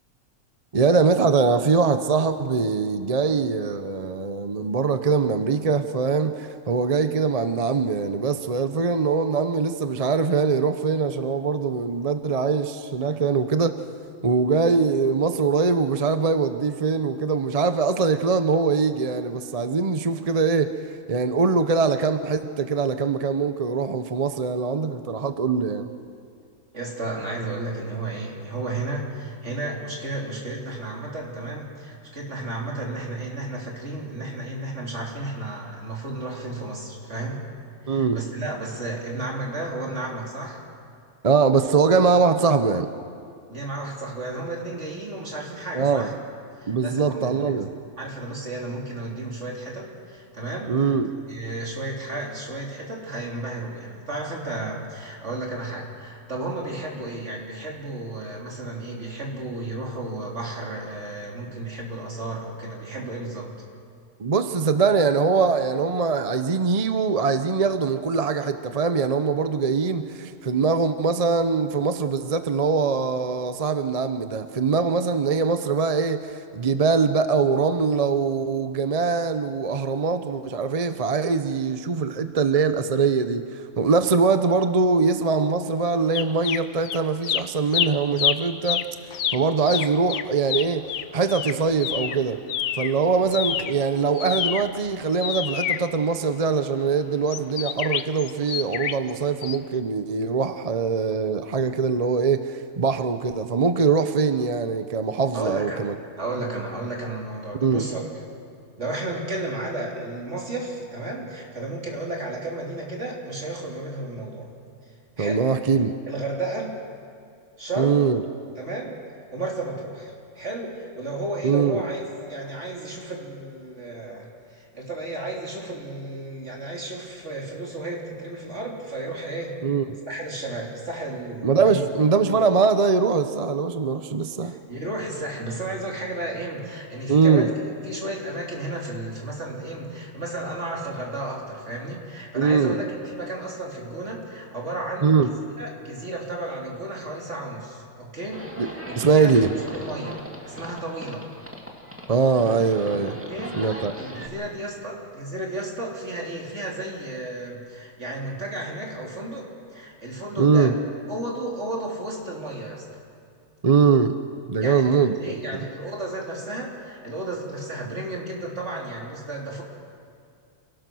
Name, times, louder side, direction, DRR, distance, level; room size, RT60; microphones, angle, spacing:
voice 1, 0.7-13.7 14.2-20.7 21.1-25.9 37.9-38.2 41.2-42.9 45.7-46.1 46.7-47.7 50.7-51.1 64.2-88.8 89.3-90.9 91.1-92.4 92.8-105.9 107.6-107.8 115.2-115.9 117.8-118.2 121.4-121.8 129.6-130.0 131.4-134.5 137.1-137.5 142.4-142.8 145.0-145.3 148.6-148.7 149.0-149.5 152.1-153.2 153.6-153.9 160.4-160.7 163.6-164.2 164.5-165.4, right 5 dB, 35° right, 9 dB, 0.6 m, -22 dB
voice 2, 26.7-37.4 37.8-40.6 43.5-46.1 46.6-47.6 48.0-50.9 51.3-63.5 105.3-105.9 106.2-108.0 108.8-114.5 115.2-115.5 116.1-116.7 117.6-118.1 118.6-119.0 119.3-124.3 124.5-129.5 130.1-131.8 134.4-137.5 137.8-145.3 145.6-149.5 149.7-150.2 150.4-151.3 153.3-160.7 161.1-162.9 164.6-169.6, right 2 dB, 50° right, -1 dB, 3.7 m, -33 dB
sound 1, 86.1-87.0 87.2-93.0 93.3-96.6 97.3-99.1 99.4-99.6, left 10 dB, 60° left, 0.9 m, -28 dB
Livestock farm animals working animals, 148.3-154.3, equal, 10° right, 2.1 m, -39 dB
27.5 x 18.0 x 6.3 m, 2.4 s
omnidirectional pair, 1.5 m